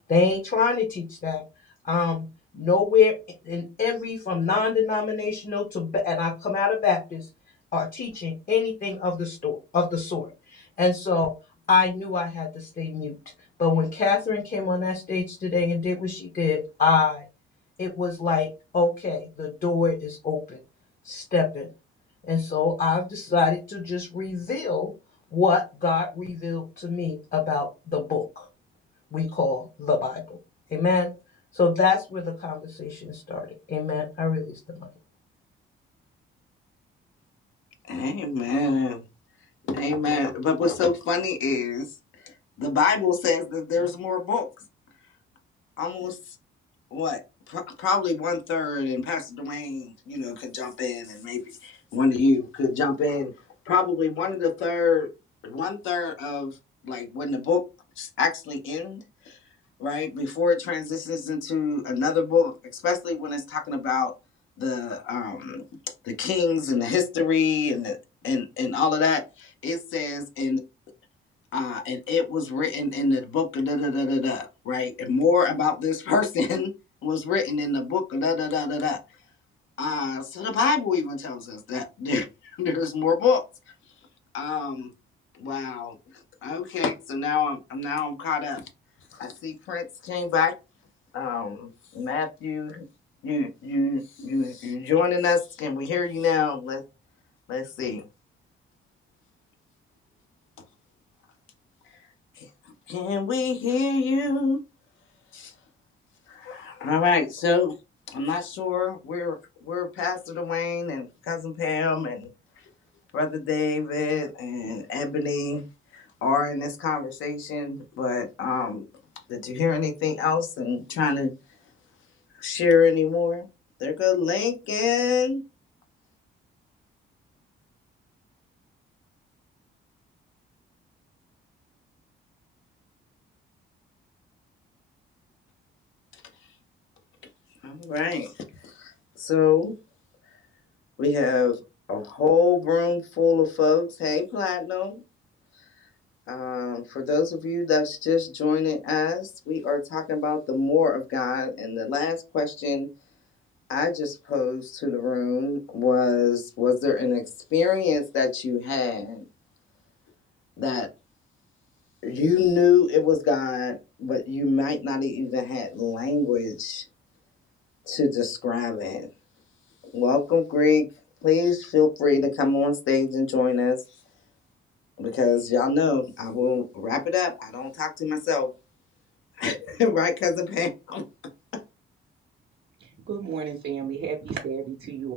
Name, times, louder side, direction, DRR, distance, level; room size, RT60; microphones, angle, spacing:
voice 1, 0.1-1.4 1.8-2.3 2.5-3.1 3.4-7.3 7.7-11.3 11.7-13.1 13.6-17.3 17.8-18.5 18.7-20.6 21.0-21.7 22.2-24.9 25.3-28.5 29.1-30.2 30.7-31.1 31.5-34.8, left 5 dB, 45° left, 3 dB, 0.7 m, -25 dB
voice 2, 37.9-39.0 39.7-41.9 42.6-44.5 45.8-46.2 46.9-47.2 47.5-53.3 53.7-55.1 55.4-56.5 56.8-57.6 58.0-59.4 59.8-64.1 64.6-65.6 66.0-68.0 68.2-70.6 71.5-76.7 77.0-79.0 79.8-82.3 82.6-83.4 84.3-84.9 85.4-86.0 86.4-88.6 89.1-90.5 91.1-92.9 93.2-96.8 97.5-98.0 102.4-102.5 102.9-104.6 105.3-105.5 106.3-107.7 108.1-112.3 113.1-115.7 115.9-118.9 119.3-121.3 122.4-123.5 123.8-125.4 137.6-138.3 138.6-138.9 139.2-139.7 141.0-141.6 141.9-145.0 146.3-152.9 153.7-157.3 157.5-159.3 160.6-160.9 162.0-166.8 167.9-169.1 169.9-170.9 171.2-173.8 175.0-178.5 179.4-181.0 181.5-181.6, left 5 dB, 80° left, 5 dB, 0.7 m, -25 dB
voice 3, 182.8-185.1, right 7 dB, 60° right, 1 dB, 0.6 m, -32 dB
2.7 x 2.1 x 3.4 m, 0.28 s
cardioid pair, 90°, 20 cm